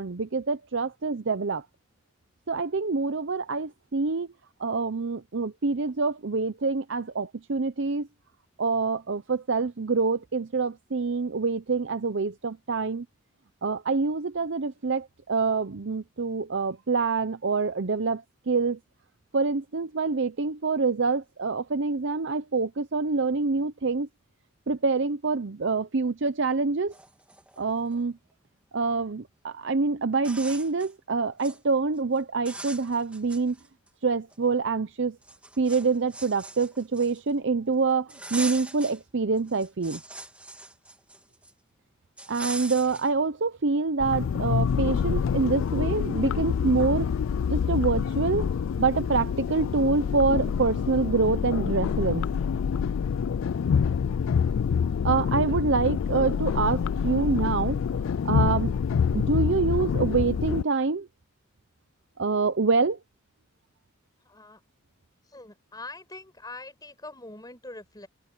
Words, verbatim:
because the trust is developed. So I think, moreover, I see um, periods of waiting as opportunities or uh, for self growth instead of seeing waiting as a waste of time. uh, I use it as a reflect um, to uh, plan or develop skills. For instance, while waiting for results uh, of an exam, I focus on learning new things, preparing for uh, future challenges. Um, um, I mean, by doing this, uh, I turned what I could have been stressful, anxious period in that productive situation into a meaningful experience, I feel. And uh, I also feel that uh, patience in this way becomes more just a virtual but a practical tool for personal growth and resilience. uh, I would like uh, to ask you now, um, do you use waiting time uh, well? Uh, I think I take a moment to reflect.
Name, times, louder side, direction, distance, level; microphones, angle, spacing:
voice 1, 0.0-1.6 2.5-4.3 4.6-8.1 8.6-13.0 13.6-18.8 19.3-24.1 24.7-26.9 27.6-28.2 28.7-33.6 34.0-35.2 35.6-40.0 42.3-47.1 47.5-48.5 48.8-52.2 55.0-57.8 58.2-58.8 59.1-61.1 62.2-63.0, right 4 dB, 60° right, 0.7 m, -26 dB
sound 1, 26.5-26.6 26.9-28.0 29.5-29.6 30.1-30.9 31.3-31.6 32.0-32.2 32.4-33.9 34.3-34.4 35.2-37.4 38.1-39.0 39.4-41.5 42.2-43.1, right 2 dB, 5° right, 1.7 m, -41 dB
sound 2, 44.0-60.6, left 6 dB, 75° left, 0.3 m, -26 dB
voice 2, 64.2-64.6 65.2-68.1, left 2 dB, 20° left, 5.2 m, -43 dB
head